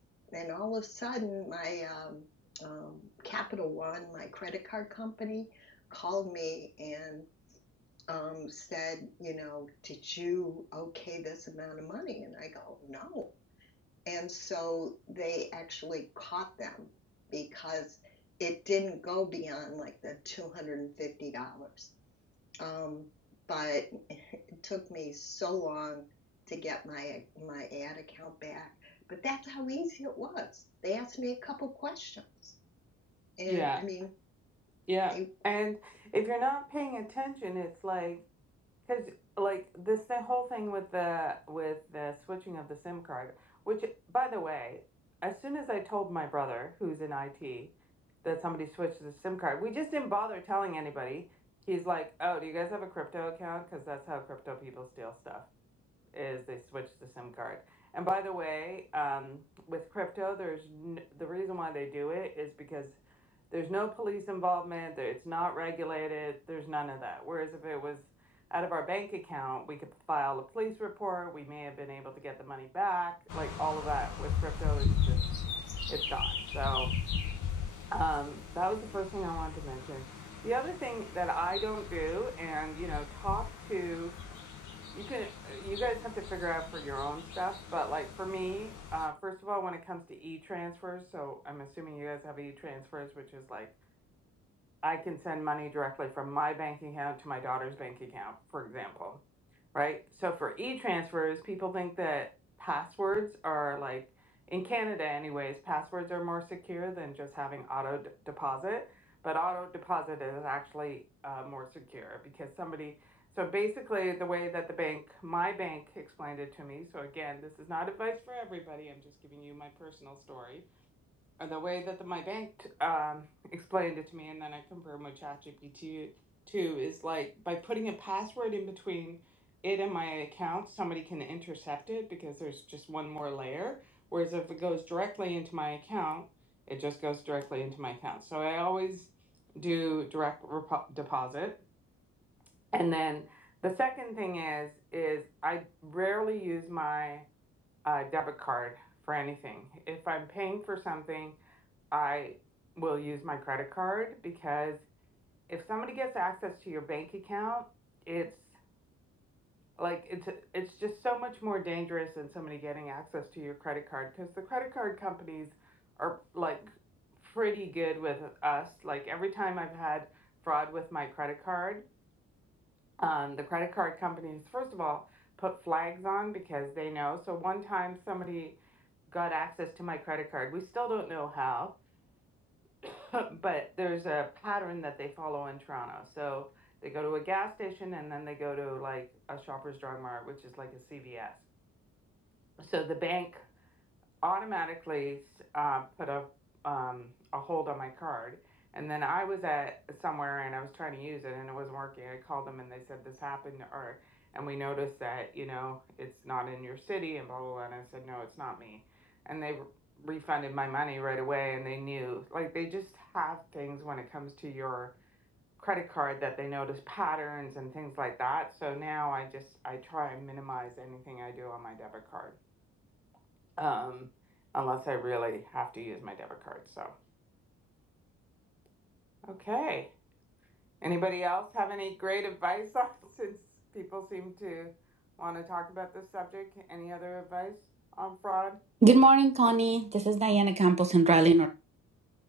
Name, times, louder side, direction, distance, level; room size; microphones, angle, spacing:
voice 1, 0.3-2.2 2.6-7.2 8.1-13.3 14.1-16.9 17.3-18.1 18.4-21.9 22.6-23.0 23.5-26.0 26.5-32.5 33.4-34.1 35.1-35.3, left 3 dB, 35° left, 2.2 m, -39 dB
voice 2, 33.5-33.8 34.9-35.2 35.4-38.2 38.9-43.3 43.7-44.8 45.2-47.7 48.2-51.2 51.7-55.4 56.1-56.8 57.2-57.6 57.9-62.9 63.5-68.0 68.5-75.2 75.9-76.9 77.9-84.1 84.9-93.7 94.8-99.2 99.7-102.3 102.6-104.0 104.5-108.9 109.2-119.0 119.3-120.6 121.4-126.1 126.5-129.2 129.6-133.8 134.1-136.2 136.7-139.1 139.5-141.6 142.7-147.2 147.8-151.6 151.9-152.4 152.8-154.8 155.5-157.7 158.1-158.3 159.8-165.7 166.0-166.7 167.2-170.1 170.4-171.8 173.0-175.0 175.4-178.5 179.1-181.7 182.8-186.5 186.8-191.3 192.6-193.5 194.2-196.3 196.6-198.4 198.7-204.0 204.3-208.8 209.3-209.7 210.0-214.9 215.6-222.3 223.6-224.1 224.5-227.0 229.3-229.9 230.8-233.4 233.7-234.7 235.2-237.6 238.0-238.6, right 1 dB, 5° right, 1.8 m, -36 dB
sound 1, 73.3-89.1, left 7 dB, 80° left, 1.8 m, -37 dB
voice 3, 238.8-241.5, right 3 dB, 20° right, 1.2 m, -22 dB
7.7 x 4.9 x 3.1 m
cardioid pair, 90°, 30 cm